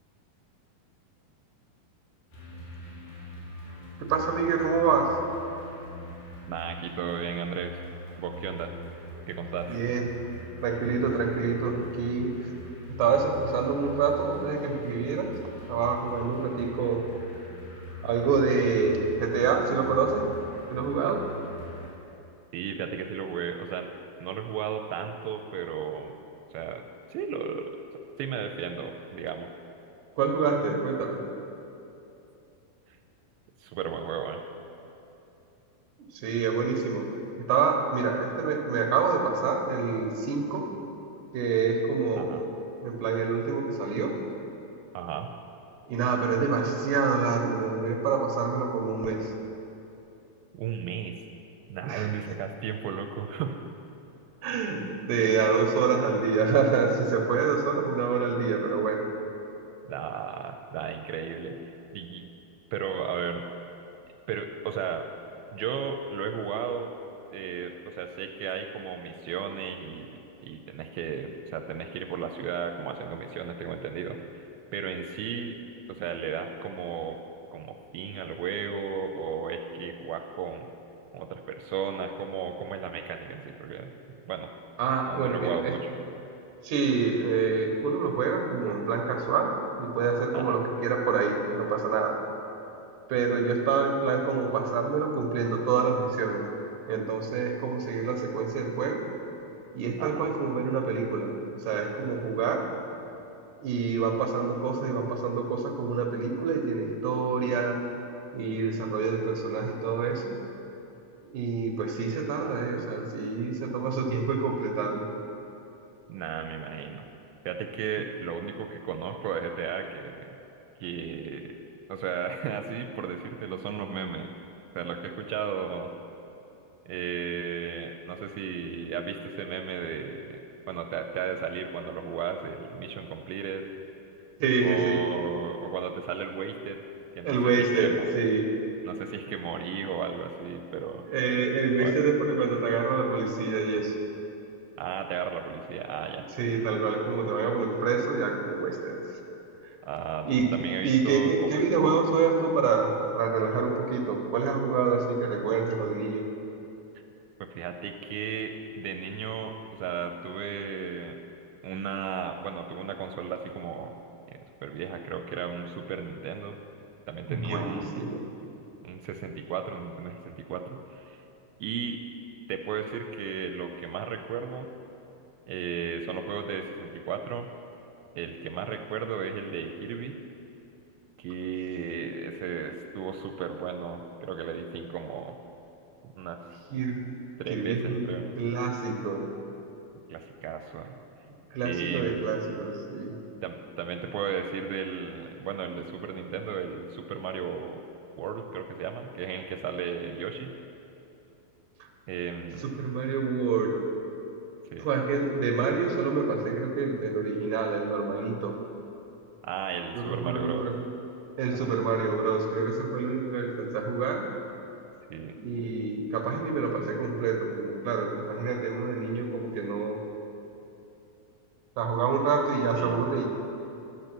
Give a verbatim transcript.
¿Qué pasa, Miguel? ¿Cómo vas? Nada, aquí todo bien, Andrés. ¿Vos qué onda? ¿Qué contás? Bien, tranquilito, tranquilito. Aquí estaba descansando un rato antes de que me escribieras. Estaba jugando un ratico algo de G T A, si lo conoces. ¿Lo has jugado? Sí, fíjate que sí lo jugué. O sea, no lo he jugado tanto, pero. O sea, sí, lo, sí me defiendo, digamos. ¿Cuál jugaste? Cuéntame. Súper buen juego, ¿eh? Sí, es buenísimo. Estaba, mira, este me, me acabo de pasar el cinco, que es Ajá, como, en plan, el último que salió. ajá. Y nada, pero es demasiado largo, es para pasármelo como un mes. Un mes. Nada, ¿de dónde sacas tiempo, loco? De a dos horas al día. Si se puede, dos horas, una hora al día, pero bueno. Nada, nada, increíble. Y, pero, a ver, pero, o sea, yo lo he jugado, eh, o sea, sé que hay como misiones y, y tenés que, o sea, tenés que ir por la ciudad como haciendo misiones, tengo entendido. Pero en sí, o sea, le das como, como fin al juego o es que jugás con, con otras personas, ¿cómo, cómo es la mecánica en sí? Porque, bueno, Ah, no lo bueno, he jugado mira, mucho. es- sí, eh, uno lo juega como en plan casual y puede hacer como lo Ajá, que quiera por ahí, no pasa nada. Pero yo estaba en plan como pasármelo cumpliendo todas las misiones. Entonces es como seguir la secuencia del juego y es tal cual ajá. como ver una película. O sea, es como jugar y van pasando cosas y van pasando cosas como una película y tiene historia y desarrollo de personajes y todo eso. Y pues sí se tarda, ¿eh? O sea, sí se toma su tiempo en completarlo. Nada, me imagino. Fíjate que lo único que conozco de G T A que, que, o sea, así por decírtelo, son los memes. O sea, lo que he escuchado, eh, no sé si has visto ese meme de, bueno, te, te ha de salir cuando lo jugás, el Mission Completed, Sí, sí, sí. o, o cuando te sale el Wasted, que no El sé si es que, wasted, mo- no sí. sé si es que morí o algo así, pero, Eh, el bueno. wasted es porque cuando te agarra la policía y eso. Ah, te agarra la policía, ah, ya. Sí, tal cual, como te vaya por preso, ya como wasted. Ah, también he ¿Y, y visto qué, qué como, videojuegos juegas tú para, para relajar un poquito? ¿Cuáles has jugado así que recuerdes o de niño? pues fíjate que de niño, o sea, tuve una, bueno, tuve una consola así como eh, súper vieja, creo que era un Super Nintendo. También tenía un, Buenísimo. un sesenta y cuatro, un Nintendo sesenta y cuatro. Y te puedo decir que lo que más recuerdo eh, son los juegos de sesenta y cuatro. El que más recuerdo es el de Kirby, que ese estuvo súper bueno. Creo que le di fin como unas Kir- tres Kirby es veces, creo. un clásico, Clasicazo. clásico de Eh, clásicos, sí. tam- también te puedo decir del, bueno, el de Super Nintendo, el Super Mario World, creo que se llama, que es en el que sale Yoshi. Em, Super Mario World. sí. Fue aquel de Mario, solo me pasé creo que el, el original, el normalito. Ah, el No Super Mario recuerdo Bros. cuál fue. El Super Mario Bros. Creo que ese fue el único que empecé a jugar. Sí. Y capaz ni me lo pasé completo. Porque, claro, imagínate uno de niño como que no. O sea, jugaba un rato y ya se aburre.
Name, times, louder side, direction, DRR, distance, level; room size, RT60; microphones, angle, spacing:
sound 1, 2.3-21.9, equal, 80° left, 4.4 m, -43 dB
voice 1, 4.1-5.2 9.1-9.2 9.7-10.1 10.6-12.5 13.0-15.3 15.7-17.0 18.0-20.3 20.7-21.2 30.2-31.2 36.0-37.1 37.5-40.7 41.3-42.4 42.8-44.1 45.9-49.3 51.8-52.1 54.4-59.0 84.8-85.7 86.6-89.5 89.8-92.2 93.1-96.4 96.9-99.0 99.7-101.3 101.6-102.6 103.6-107.8 108.3-110.3 111.3-115.1 134.4-135.0 137.2-138.5 141.0-143.9 146.4-149.2 150.3-150.5 150.8-156.3 167.3-168.2 186.7-187.2 187.5-188.1 188.4-189.2 191.5-193.1 202.6-203.8 204.8-208.6 209.9-210.7 211.4-214.2 215.4-220.0 221.8-223.3, right 5 dB, 70° right, 3 dB, 2.2 m, -27 dB
voice 2, 6.5-7.8 8.2-8.7 9.3-9.9 22.5-23.9 24.2-26.1 26.5-26.8 27.1-27.8 28.2-29.5 33.6-34.4 42.2-42.4 44.9-45.3 50.5-51.2 51.7-53.6 59.9-61.6 61.9-62.3 62.7-63.4 64.3-65.1 65.5-66.9 67.3-74.2 74.7-75.6 75.9-77.2 77.5-80.7 81.1-83.9 84.3-84.5 85.1-85.9 90.3-90.6 100.0-100.3 112.4-112.7 116.1-117.0 117.5-120.3 120.8-121.5 121.9-124.3 124.8-125.9 126.9-130.4 130.7-133.6 134.6-136.8 137.2-137.5 137.8-138.1 138.8-141.0 141.8-141.9 144.8-146.3 149.8-151.5 157.5-161.2 161.6-163.9 164.3-166.6 167.1-168.0 168.8-171.2 171.6-172.0 172.5-174.7 175.5-177.5 178.2-180.1 181.2-185.4 186.0-186.4 187.4-187.8 188.0-188.3 190.1-190.9 191.6-192.3 193.4-197.8 198.2-200.5 202.1-202.7 204.7-204.9 209.4-210.7 211.5-211.7 215.1-215.4 222.8-223.1, right 7 dB, 85° right, 5 dB, 2.3 m, -34 dB
11.5 x 6.6 x 6.1 m, 2.8 s
omnidirectional pair, 4.2 m